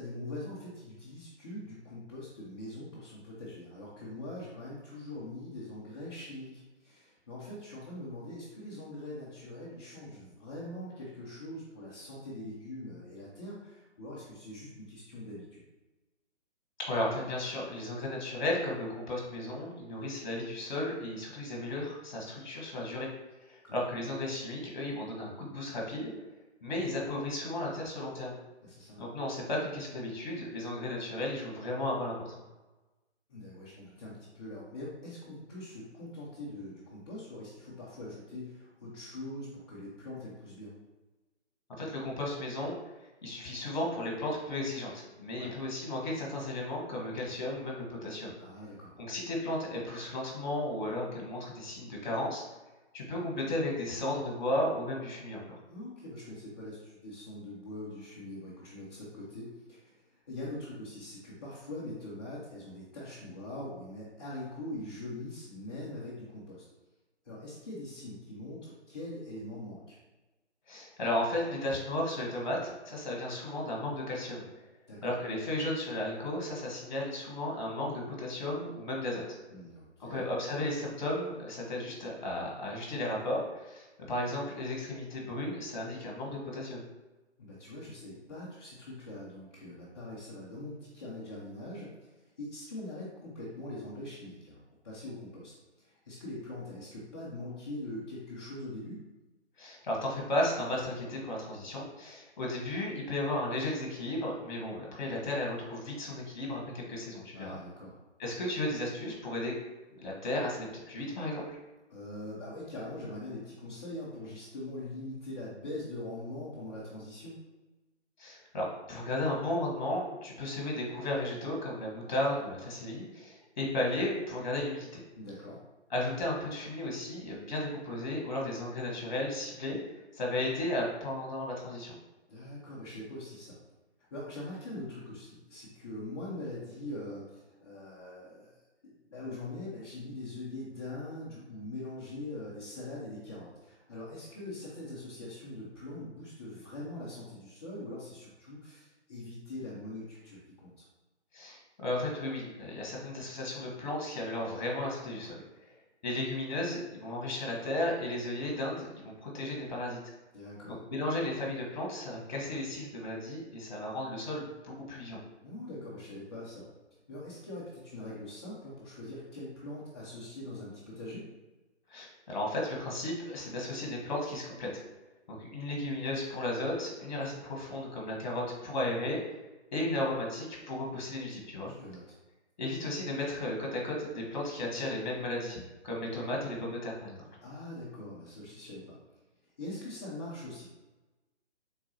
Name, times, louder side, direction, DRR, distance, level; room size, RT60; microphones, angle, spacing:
voice 1, 0.0-15.6 23.6-23.8 28.6-29.0 33.3-40.8 45.4-45.5 48.4-49.0 55.7-66.6 67.2-70.0 74.9-75.1 79.5-80.2 87.4-92.1 92.4-99.0 107.3-108.0 111.9-117.4 125.2-125.6 132.3-133.6 134.1-150.7 160.3-160.8 165.4-166.7 167.1-171.3 181.8-182.1 187.4-189.0 189.6-190.7, left 1 dB, 25° left, -9 dB, 0.7 m, -42 dB
voice 2, 16.8-23.1 23.5-26.1 26.6-28.4 29.0-32.4 41.8-42.7 43.2-48.3 49.0-52.4 52.9-55.6 70.7-74.4 75.0-79.2 80.0-86.9 99.6-107.6 108.2-109.5 109.9-111.6 118.2-125.0 125.9-132.0 151.3-155.4 156.0-160.0 160.9-165.2 171.9-174.7 175.3-179.4 179.7-181.7 182.6-187.2, left 1 dB, 40° left, -2 dB, 1.4 m, -34 dB
4.4 x 3.8 x 2.9 m, 1.1 s
figure-of-eight pair, 150°, 35 cm